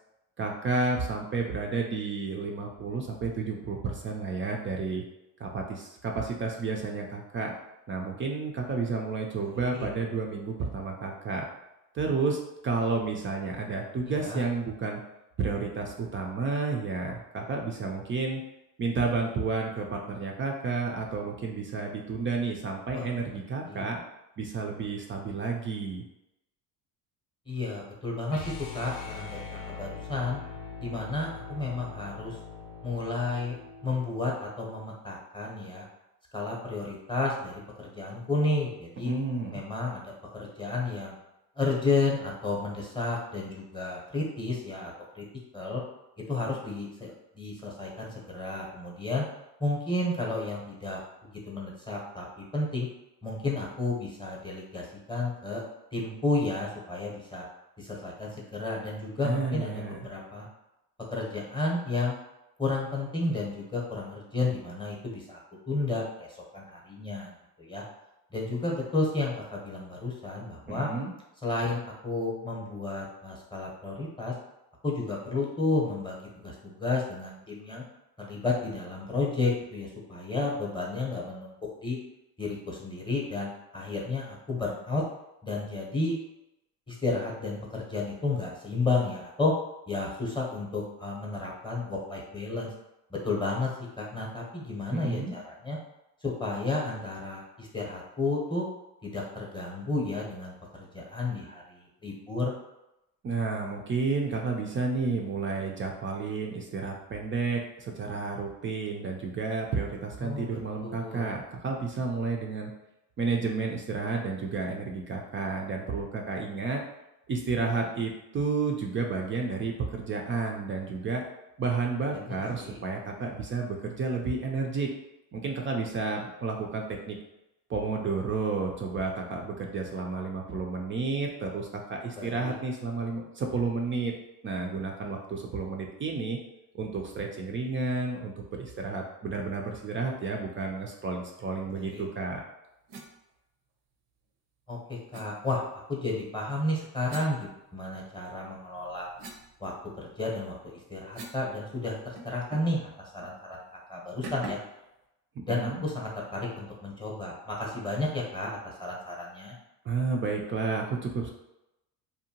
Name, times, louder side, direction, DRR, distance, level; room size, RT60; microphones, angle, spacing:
voice 1, 0.4-5.0 5.4-7.5 7.9-11.5 11.9-15.0 15.4-18.4 18.8-24.0 24.4-26.0 39.0-39.6 59.2-60.1 70.7-71.1 94.9-95.3 103.2-112.7 113.2-116.8 117.3-121.2 121.6-124.9 125.3-127.2 127.7-134.1 134.4-136.4 136.7-142.4 155.5-155.8 159.9-161.3, right 4 dB, 30° right, 1 dB, 0.4 m, -31 dB
voice 2, 14.1-14.4 22.9-23.4 23.7-23.8 27.5-28.4 28.7-30.4 30.8-32.4 32.8-33.6 33.8-35.8 36.3-39.1 39.5-41.1 41.6-45.2 45.5-45.8 46.3-49.2 49.6-52.9 53.2-55.6 55.9-57.4 57.8-60.5 61.1-62.1 62.6-65.4 65.7-66.3 66.5-67.8 68.3-70.9 71.4-74.3 74.8-77.8 78.2-81.5 81.8-82.0 82.4-85.0 85.4-86.2 86.9-89.5 89.9-92.7 93.1-93.7 94.0-95.8 96.2-98.7 99.0-102.5 110.2-111.3 122.1-122.8 132.1-132.6 141.7-142.0 144.7-145.6 145.9-149.1 149.6-154.6 155.5-159.5, left 3 dB, 10° left, -2 dB, 0.7 m, -32 dB
sound 1, 28.3-34.3, left 6 dB, 50° left, 0.6 m, -42 dB
sound 2, 142.9-143.1 145.1-145.3 147.1-148.1 148.6-151.5 151.8-151.9 152.2-152.8 153.2-153.4 154.2-154.8, right 3 dB, 75° right, 0.7 m, -45 dB
2.7 x 2.1 x 2.8 m, 0.90 s
supercardioid pair, 80°, 45 cm